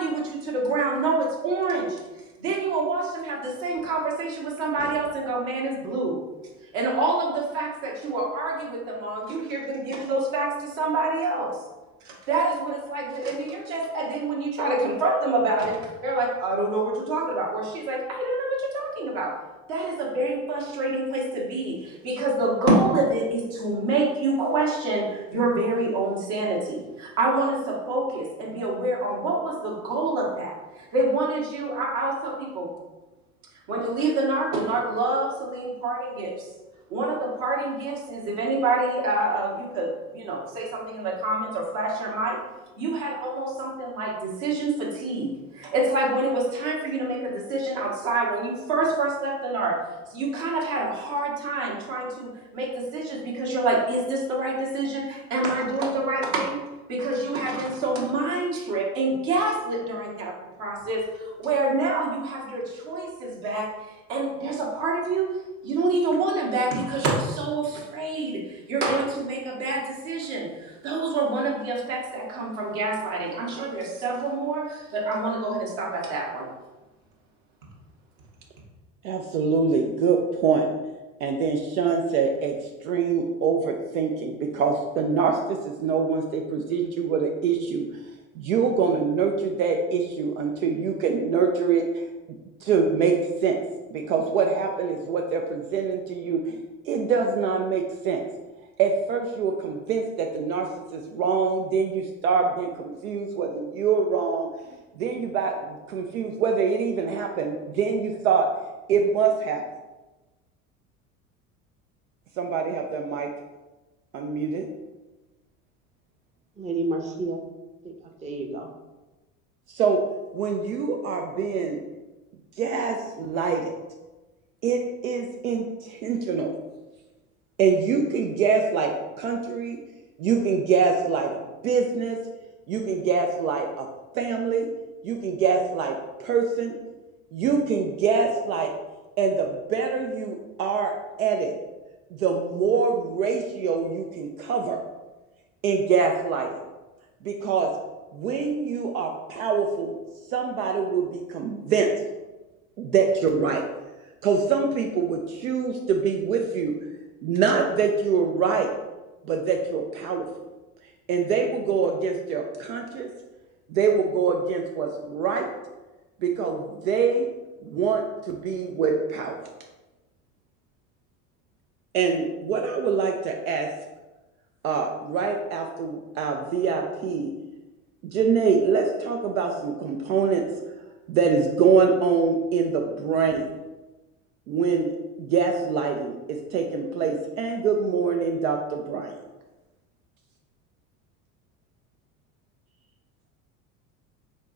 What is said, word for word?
with you to the ground. No, it's orange. Then you will watch them have the same conversation with somebody else and go, man, it's blue. And all of the facts that you are arguing with them on, you hear them giving those facts to somebody else. That is what it's like. And then you're just, and then when you try to confront them about it, they're like, I don't know what you're talking about. Or she's like, I don't know what you're talking about. That is a very frustrating place to be, because the goal of it is to make you question your very own sanity. I want us to focus and be aware on what was the goal of that. They wanted you, I, I always tell people, when you leave the narc, the narc loves to leave parting gifts. One of the parting gifts is if anybody, uh, uh, you could, you know, say something in the comments or flash your mic, you had almost something like decision fatigue. It's like when it was time for you to make a decision outside, when you first first left the narc, so you kind of had a hard time trying to make decisions because you're like, is this the right decision? Am I doing the right thing? Because you have been so mind-tripped and gaslit during that process, where now you have your choices back, and there's a part of you, you don't even want it back because you're so afraid you're going to make a bad decision. Those are one of the effects that come from gaslighting. I'm sure there's several more, but I want to go ahead and stop at that one. Absolutely, good point. And then Sean said extreme overthinking, because the narcissist knows once they present you with an issue, you're going to nurture that issue until you can nurture it to make sense. Because what happened is what they're presenting to you, it does not make sense. At first you are convinced that the narcissist is wrong, then you start being confused whether you're wrong, then you got confused whether it even happened, then you thought it must happen. Somebody have their mic unmuted. Lady Marcia, there you go. So when you are being gaslighted, it is intentional. And you can gaslight a country, you can gaslight a business, you can gaslight a family, you can gaslight a person, you can gaslight, and the better you are at it, the more ratio you can cover in gaslighting. Because when you are powerful, somebody will be convinced that you're right. Because some people would choose to be with you, not that you're right, but that you're powerful. And they will go against their conscience. They will go against what's right, because they want to be with power. And what I would like to ask uh, right after our V I P, Janae, let's talk about some components that is going on in the brain when gaslighting is taking place. And good morning, Doctor Brian.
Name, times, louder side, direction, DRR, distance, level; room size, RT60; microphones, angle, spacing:
voice 1, 0.0-2.0 2.4-6.2 6.7-11.6 12.0-19.4 19.7-32.7 33.7-36.5 36.9-42.4 42.8-49.8 50.1-56.6 56.9-60.3 60.6-63.7 64.1-65.4 65.6-76.5, right 2 dB, 60° right, -2 dB, 1.5 m, -27 dB
voice 2, 79.0-80.7 81.2-82.5 82.8-87.9 88.4-91.8 92.6-93.1 93.4-93.6 93.9-96.6 96.9-98.2 98.8-104.5 105.0-108.5 108.9-109.6 112.4-113.3 114.1-114.6 119.7-120.0 120.3-121.8 122.6-123.7 124.6-126.5 127.6-129.8 130.2-132.2 132.7-133.9 134.1-134.7 135.0-136.8 137.3-138.7 139.2-140.9 141.2-141.5 142.2-144.8 145.6-146.5 147.2-147.7 148.1-149.9 150.3-151.9 152.8-153.6 154.2-156.7 157.2-158.7 159.3-160.3 161.1-163.1 163.7-165.5 166.2-167.3 167.6-169.3 171.9-173.7 174.6-177.3 178.0-180.4 181.1-183.5 184.5-184.9 185.2-189.1, right 5 dB, 80° right, 3 dB, 0.6 m, -24 dB
voice 3, 116.6-117.4 117.8-118.7, right 2 dB, 15° right, 3 dB, 0.6 m, -30 dB
3.7 x 3.5 x 3.9 m, 1.1 s
hypercardioid pair, 75°, 42 cm